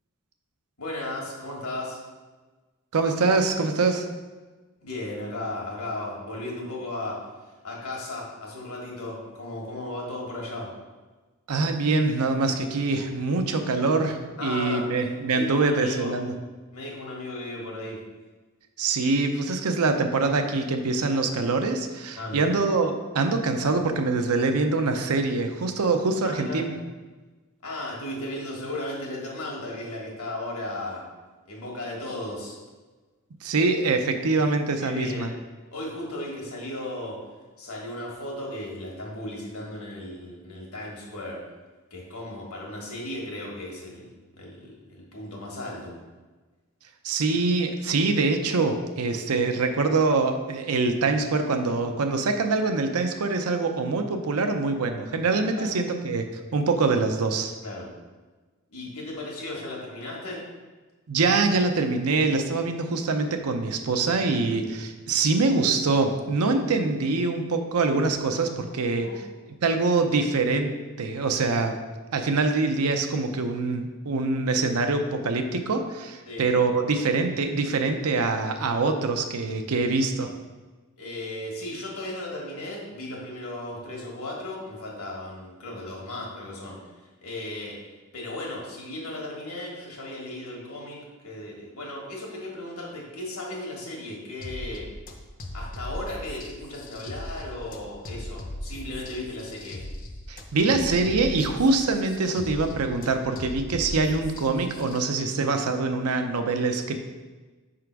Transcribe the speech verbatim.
Buenas, ¿cómo estás? ¿Cómo estás? ¿Cómo estás? Bien, acá, acá volviendo un poco a, a casa hace un ratito. ¿Cómo, cómo va todo por allá? Ah, bien, nada más que aquí mucho calor y Ah, me, me me dijo un anduve amigo, desvelando. me dijo un amigo que vive por ahí. Sí, pues es que es la temporada aquí que empiezan los calores y Ah, ando, ando cansado porque me desvelé viendo una serie, justo, justo ah, mirá. Argentina. Ah, estuviste viendo seguramente El Eternauta, que es la que está ahora en boca de todos. Sí, efectivamente esa Qué misma. bien. Hoy justo vi que salió, salió una foto que la están publicitando en el, en el Times Square, que es como para una serie creo que es el, el el punto más alto. Sí, sí, de hecho, este, recuerdo el Times Square cuando, cuando sacan algo en el Times Square es algo o muy popular o muy bueno. Generalmente Claro, siento que un poco de las dos. claro. ¿Y qué te pareció? ¿Ya la terminaste? Ya, ya la terminé, la estaba viendo justamente con mi esposa y sí me gustó. No entendí un poco algunas cosas porque es algo diferente. O sea, al final del día es como que un, un escenario apocalíptico, Sí. pero diferente, diferente a, a otros que, que he visto. Eh, sí, yo todavía no la terminé, vi los primeros tres o cuatro, me faltan creo que dos más, creo que son. Eh, pero bueno, si bien no la terminé, yo ya había leído el cómic, que bueno, eso quería preguntarte, ¿qué sabes de la serie? ¿Qué hasta ahora qué escuchaste hablar o eso? Simplemente viste la serie. Vi la serie y justamente eso te iba a preguntar porque vi que sí hay un cómic o no sé si esté basado en una novela escrita.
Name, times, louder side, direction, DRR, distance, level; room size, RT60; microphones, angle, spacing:
voice 1, 0.8-2.0 4.8-7.2 7.6-10.7 14.4-16.1 16.7-18.0 22.2-22.5 26.2-26.6 27.6-31.0 31.5-32.5 34.8-35.3 35.7-37.2 37.6-41.4 41.9-44.1 44.4-45.9 55.6-55.7 57.6-57.9 58.7-60.4 69.0-69.2 76.2-76.5 81.0-86.9 87.2-87.8 88.1-94.8 95.5-99.8, left 1 dB, 75° left, -2 dB, 1.6 m, -35 dB
voice 2, 2.9-4.1 11.5-16.3 18.8-26.7 33.4-35.3 47.0-57.5 61.1-69.1 69.6-71.7 72.1-80.3 100.3-107.0, right 3 dB, 90° right, 6 dB, 0.6 m, -24 dB
sound 1, 94.4-105.0, left 1 dB, 40° left, 0.6 m, -39 dB
5.7 x 3.8 x 4.6 m, 1.3 s
head